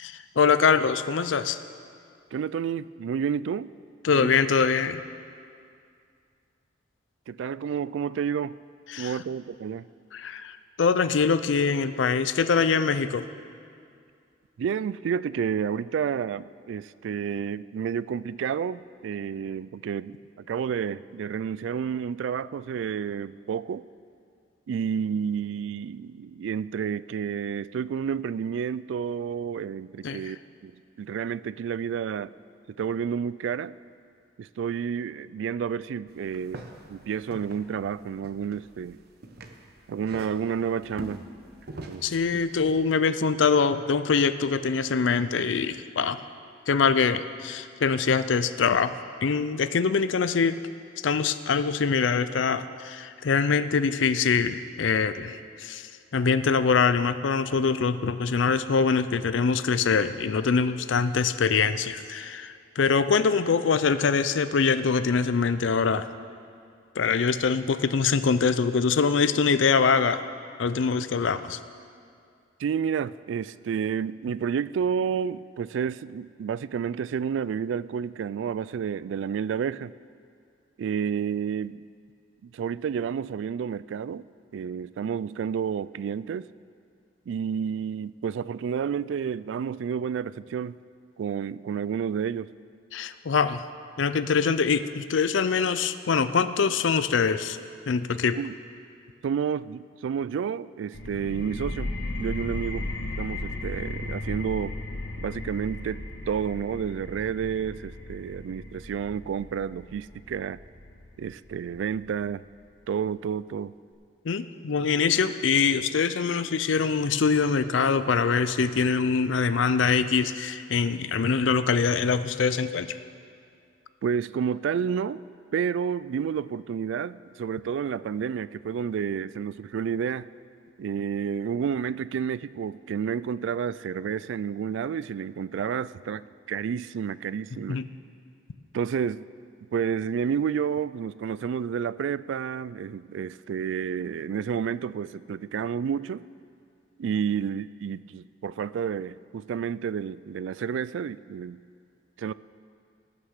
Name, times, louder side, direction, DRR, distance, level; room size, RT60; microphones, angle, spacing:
voice 1, 0.0-1.6 4.0-5.0 8.9-9.1 10.1-13.2 30.0-30.3 42.0-46.2 46.7-48.9 49.2-50.6 51.0-66.1 67.0-70.2 70.6-71.6 92.9-93.6 94.0-97.6 97.9-98.4 114.2-123.0 137.7-137.9, left 5 dB, 85° left, 13 dB, 0.5 m, -24 dB
voice 2, 2.3-3.7 4.1-4.4 7.3-8.6 9.0-9.9 14.6-23.9 24.7-30.7 31.0-32.3 32.7-33.8 34.4-39.0 39.9-41.2 41.9-42.1 72.6-79.9 80.8-81.8 82.4-84.2 84.5-86.5 87.3-90.8 91.2-92.5 98.3-98.6 99.2-101.9 102.2-102.9 103.2-104.8 105.2-110.6 111.2-112.5 112.9-113.7 124.0-125.2 125.5-130.3 130.8-137.8 138.7-139.3 139.7-146.3 147.0-151.6 152.2-152.3, right 7 dB, 80° right, 18 dB, 0.3 m, -30 dB
sound 1, 36.1-42.8, right 1 dB, 55° right, 0.9 m, -44 dB
sound 2, 100.9-112.3, left 1 dB, 65° left, 1.7 m, -36 dB
18.0 x 6.5 x 6.5 m, 2.3 s
head